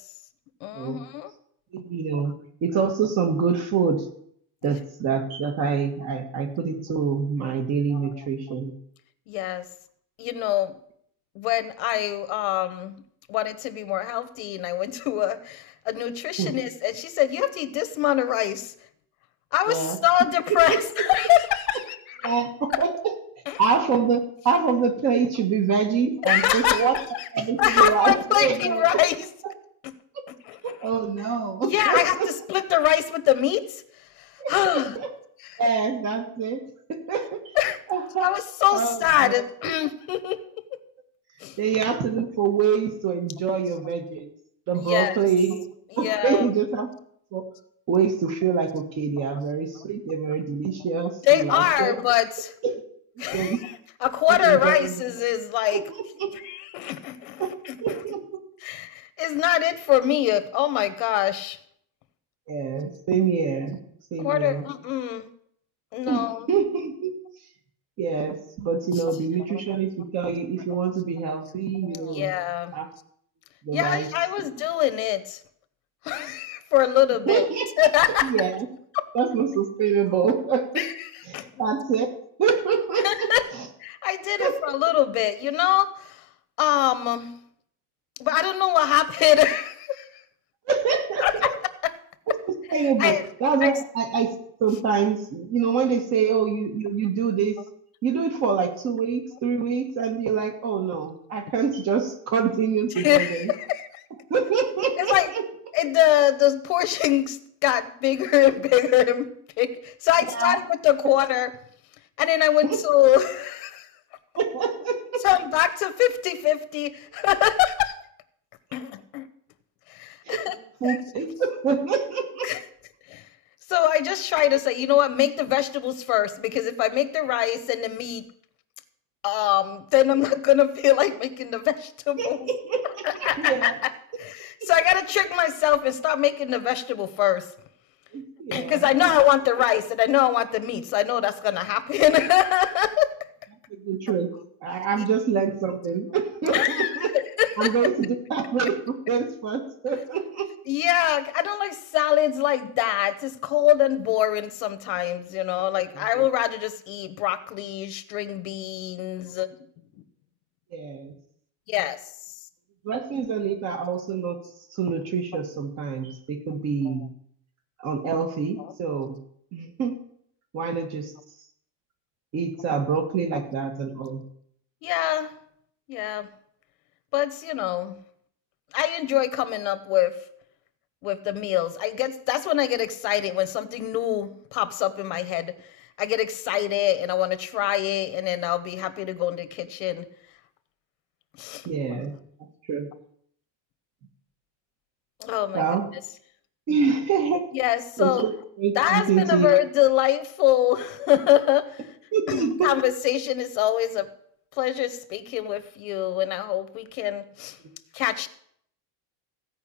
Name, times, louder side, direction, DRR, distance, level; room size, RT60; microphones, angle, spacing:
voice 1, 0.6-1.3 9.3-9.6 10.2-10.7 11.3-12.9 13.3-18.7 19.5-22.3 23.5-23.6 26.2-27.3 27.6-29.1 30.3-30.7 31.6-33.8 34.2-35.0 35.4-35.6 37.5-37.8 38.2-40.4 41.4-41.6 44.8-45.2 46.0-46.5 51.3-52.5 53.2-53.7 54.0-55.8 56.4-57.7 58.6-61.6 64.2-65.3 65.9-66.5 69.5-69.6 71.9-72.7 73.7-75.4 76.0-77.4 77.8-78.3 78.9-79.0 80.8-80.9 81.3-81.5 83.0-83.4 83.8-86.2 86.6-87.3 88.2-90.1 91.2-91.5 93.0-93.2 93.6-93.7 102.9-104.0 105.0-105.3 105.7-109.3 109.6-111.5 112.2-113.9 115.2-117.9 118.7-119.3 119.9-120.5 120.8-121.0 122.4-122.6 123.1-123.2 123.7-128.2 129.2-132.5 133.0-133.7 134.2-137.5 138.5-143.1 144.9-145.0 146.5-147.7 150.7-159.5 161.7-162.0 174.8-175.3 175.9-176.3 177.1-177.9 178.7-180.1 181.0-185.5 186.0-190.1 191.4-191.7 195.2-195.6 197.5-198.2 198.7-201.9 202.3-204.1 204.6-207.6 207.9-208.3, left 15 dB, 90° left, 12 dB, 1.3 m, -23 dB
voice 2, 1.7-2.3 2.6-4.0 4.6-8.7 16.4-16.5 19.7-20.0 20.5-20.8 22.2-23.1 23.6-27.0 27.3-29.0 30.1-30.2 30.6-32.3 34.4-35.1 35.6-36.6 36.9-37.4 37.9-38.3 38.7-39.3 39.6-39.7 41.6-44.3 44.7-45.6 46.0-46.9 47.3-47.5 47.9-52.0 52.6-52.8 53.2-53.6 54.3-55.0 55.7-55.8 56.2-56.3 57.4-57.5 57.8-58.4 62.5-63.8 64.1-64.6 66.1-67.1 68.0-72.3 72.7-72.9 73.6-74.1 74.4-74.5 77.3-77.7 78.2-78.7 79.1-80.8 81.3-82.1 82.4-83.7 84.4-84.6 90.7-91.5 92.3-92.4 92.7-94.3 94.6-97.6 98.0-103.5 104.3-105.4 110.3-110.6 111.0-111.1 112.6-112.8 114.4-115.2 120.3-120.4 120.8-122.5 132.2-133.8 134.6-134.7 138.1-139.1 143.7-144.3 144.6-147.1 147.6-150.5 155.9-156.0 160.7-161.1 162.8-164.4 164.8-167.1 167.8-169.2 169.5-169.9 170.5-171.1 172.3-174.2 191.6-192.1 192.7-192.9 195.5-195.9 196.7-197.5 198.0-199.5 202.1-202.7, right 6 dB, 35° right, 7 dB, 1.7 m, -25 dB
15.5 x 5.6 x 8.6 m, 0.65 s
cardioid pair, 180°, 43 cm